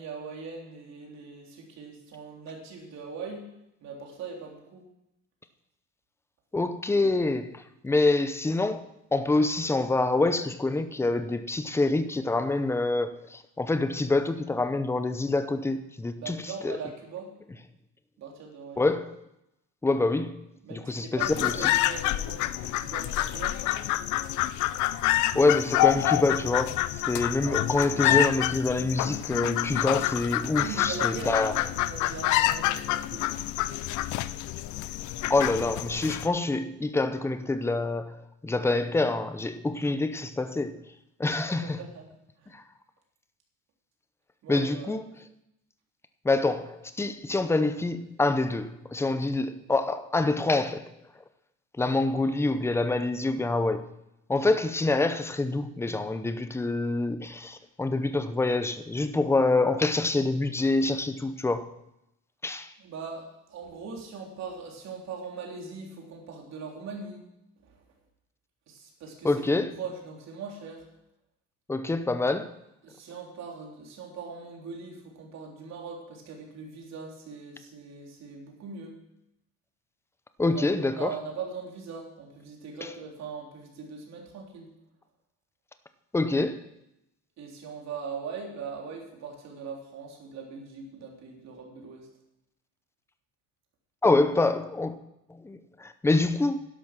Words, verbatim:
hawaïenne et les, ceux qui sont natifs de Hawaï, mais à part ça, il n'y a pas beaucoup. Ok, mais sinon, on peut aussi, si on va à Hawaï, ce que je connais, qu'il y a des petites ferries qui te ramènent, euh, en fait, de petits bateaux qui te ramènent dans les îles à côté. C'est des Bah tout déjà, petits. on peut aller à Cuba, à partir de Hawaï. Ouais, ouais, bah oui. Mais Du coup, c'est c'est pas spécial aussi. spécialement mexicain. Ouais, mais c'est quand même Cuba, tu vois. C'est même quand on était jeune, on était dans la musique, euh, Cuba, c'est ouf. C'est ça. Oh là là, mais je, suis- je pense que je suis hyper déconnecté de la, de la planète Terre, hein. J'ai aucune idée que ça se passait. Mais Moi, du coup, je... mais attends, si, si on planifie un des deux, si on dit oh, un des trois en fait, la Mongolie ou bien la Malaisie ou bien Hawaï. En fait, l'itinéraire, ça serait d'où déjà? On débute le- on débute notre voyage, juste pour euh, en fait chercher les budgets, chercher tout, tu vois. Bah, en gros, si on part, si on part en Malaisie, il faut qu'on parte de la Roumanie. C'est- Parce que c'est Ok, plus proche, donc c'est moins cher. ok, pas mal. Si on part, si on part en Mongolie, il faut qu'on parte du Maroc, parce qu'avec le visa, c'est, c'est, c'est beaucoup mieux. On Ok, n'a on a, on d'accord. n'a pas besoin de visa. On peut visiter grat- enfin, on peut visiter deux semaines tranquille. Ok, Et si on va à Hawaï, bah Hawaï, il faut partir de la France ou de la Belgique ou d'un pays de l'Europe de l'Ouest. ah ouais, pas. on- Mais du coup,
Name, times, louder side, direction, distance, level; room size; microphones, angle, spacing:
voice 1, 0.0-3.5 3.8-4.9 16.2-17.4 18.2-18.8 20.6-23.9 30.6-33.6 41.6-42.1 42.4-42.5 44.4-45.0 62.8-67.2 67.6-67.8 68.7-70.8 72.8-79.0 80.4-84.7 87.4-92.1, right 5 dB, 55° right, 3.6 m, -40 dB
voice 2, 6.5-8.8 9.1-16.8 18.8-19.2 19.8-20.4 20.7-21.7 25.3-31.5 35.3-40.8 41.2-41.8 42.5-42.6 44.5-45.0 46.2-50.9 51.8-53.8 54.3-61.7 62.4-62.7 69.2-69.7 71.7-72.5 80.4-81.1 86.1-86.6 94.0-94.9 95.4-96.6, left 2 dB, 10° left, 0.7 m, -26 dB
sound 1, 21.2-36.3, left 14 dB, 65° left, 0.6 m, -27 dB
11.5 x 11.0 x 6.1 m
cardioid pair, 140°, 33 cm